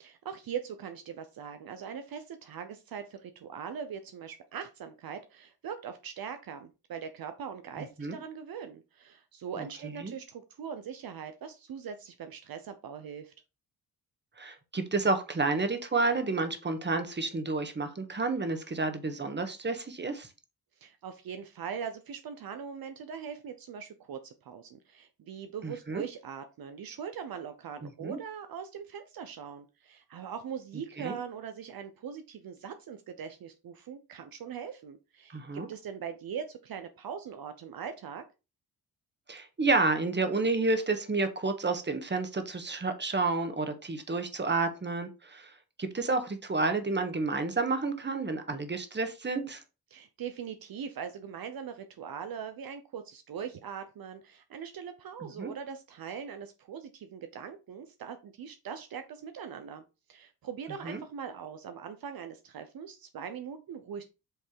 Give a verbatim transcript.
Auch hierzu kann ich dir was sagen. Also eine feste Tageszeit für Rituale, wie zum Beispiel Achtsamkeit, wirkt oft stärker, weil der Körper und Geist sich Mhm. daran gewöhnen. So entsteht Okay. natürlich Struktur und Sicherheit, was zusätzlich beim Stressabbau hilft. Gibt es auch kleine Rituale, die man spontan zwischendurch machen kann, wenn es gerade besonders stressig ist? Auf jeden Fall, also für spontane Momente, da helfen jetzt zum Beispiel kurze Pausen, wie bewusst Mhm. durchatmen, die Schulter mal lockern Mhm. oder aus dem Fenster schauen. Aber auch Musik Okay. hören oder sich einen positiven Satz ins Gedächtnis rufen, kann schon helfen. Aha. Gibt es denn bei dir jetzt so kleine Pausenorte im Alltag? Ja, in der Uni hilft es mir, kurz aus dem Fenster zu scha schauen oder tief durchzuatmen. Gibt es auch Rituale, die man gemeinsam machen kann, wenn alle gestresst sind? Definitiv, also gemeinsame Rituale wie ein kurzes Durchatmen, eine stille Pause Mhm. oder das Teilen eines positiven Gedankens, da, die, das stärkt das Miteinander. Probier doch Mhm. einfach mal aus, am Anfang eines Treffens zwei Minuten ruhig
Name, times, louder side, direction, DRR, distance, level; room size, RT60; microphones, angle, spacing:
voice 1, 0.0-13.3 20.8-38.2 49.9-59.8 60.1-64.0, right 7 dB, 70° right, 8 dB, 0.8 m, -41 dB
voice 2, 14.4-20.3 25.6-26.0 27.8-28.2 31.0-31.2 35.3-35.7 39.3-45.5 45.8-49.6 55.4-55.5 60.8-61.0, right 3 dB, 30° right, 7 dB, 1.5 m, -30 dB
8.1 x 3.3 x 4.5 m, 0.29 s
cardioid pair, 70°, 37 cm